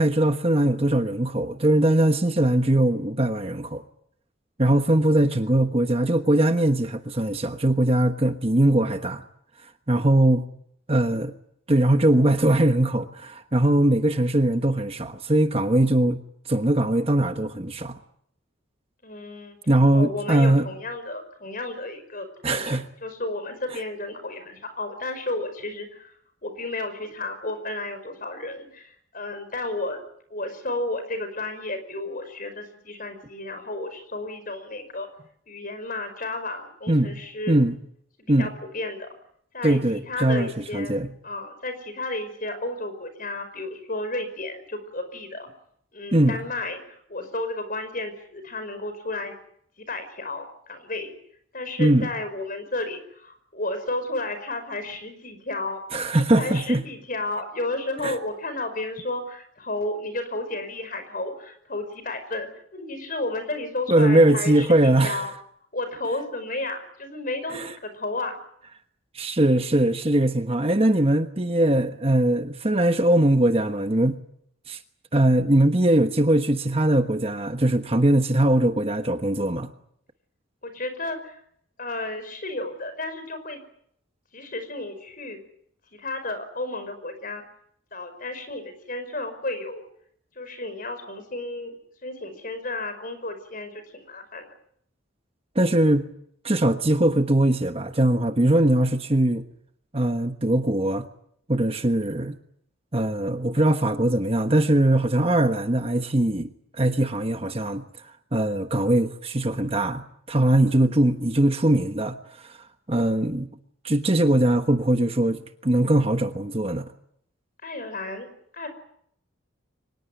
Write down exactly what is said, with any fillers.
大家知道芬兰有多少人口？就是但像新西兰只有五百万人口，然后分布在整个国家，这个国家面积还不算小，这个国家跟比英国还大。然后呃对，然后这五百多万人口，然后每个城市的人都很少，所以岗位就总的岗位到哪儿都很少。嗯，然后哦，我们有呃同样的同样的一个图景，就是我们这边人口也很少哦，但是我其实我并没有去查过芬兰有多少人，嗯，但我我搜我这个专业，比如我学的是计算机，然后我搜一种那个语言嘛，Java 工程嗯师嗯是比较嗯，普遍的，在对对其他的，Java 一是常些见。啊、在其他的一些欧洲国家，比如说瑞典，就隔壁的，嗯，丹嗯麦，我搜这个关键词，它能够出来几百条岗位，但是嗯，在我们这里，我搜出来它才十几条，才十几条。有的时候我看到别人说投，你就投简历，海投投几百份，问题是我们这里搜出来我都没有才十几机会了。条，我投什么呀？就是没东西可投啊。是是是这个情况。哎，那你们毕业，呃，芬兰是欧盟国家吗？你们是呃，你们毕业有机会去其他的国家，就是旁边的其他欧洲国家找工作吗？我觉得呃是有的，但是就会，即使是你去其他的欧盟的国家找，但是你的签证会有，就是你要重新申请签证啊，工作签就挺麻烦的。但是至少机会会多一些吧。这样的话，比如说你要是去呃德国，或者是呃我不知道法国怎么样，但是好像爱尔兰的 I T I T 行业好像呃岗位需求很大，它好像以这个著以这个出名的。嗯，这这些国家会不会就说能更好找工作呢？爱尔兰，爱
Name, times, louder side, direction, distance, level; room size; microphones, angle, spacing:
voice 1, 0.0-3.8 4.6-9.2 9.9-10.4 10.9-11.3 11.7-16.2 16.5-18.0 19.7-20.7 22.4-22.9 36.9-37.2 37.5-37.8 38.3-38.5 39.6-41.1 46.1-46.4 51.8-52.1 55.9-56.8 58.0-58.1 63.9-65.2 67.5-67.7 69.1-74.2 74.7-74.8 75.1-79.7 95.5-96.1 96.4-99.4 99.9-101.1 101.5-102.4 102.9-107.8 108.3-112.6 112.9-113.5 113.8-116.9, right 1 dB, 30° right, 1.2 m, -21 dB
voice 2, 19.0-19.6 19.9-26.1 26.4-30.0 30.3-35.1 35.5-37.6 38.2-39.1 39.5-39.8 40.1-45.5 45.9-49.3 49.8-51.1 51.5-55.8 56.1-65.3 65.7-68.4 80.6-81.4 81.8-83.6 84.3-85.4 85.9-87.4 87.9-89.8 90.3-91.7 92.0-94.5 117.6-118.3 118.5-118.7, left 2 dB, 40° left, 5.3 m, -32 dB
24.0 x 20.0 x 9.3 m
head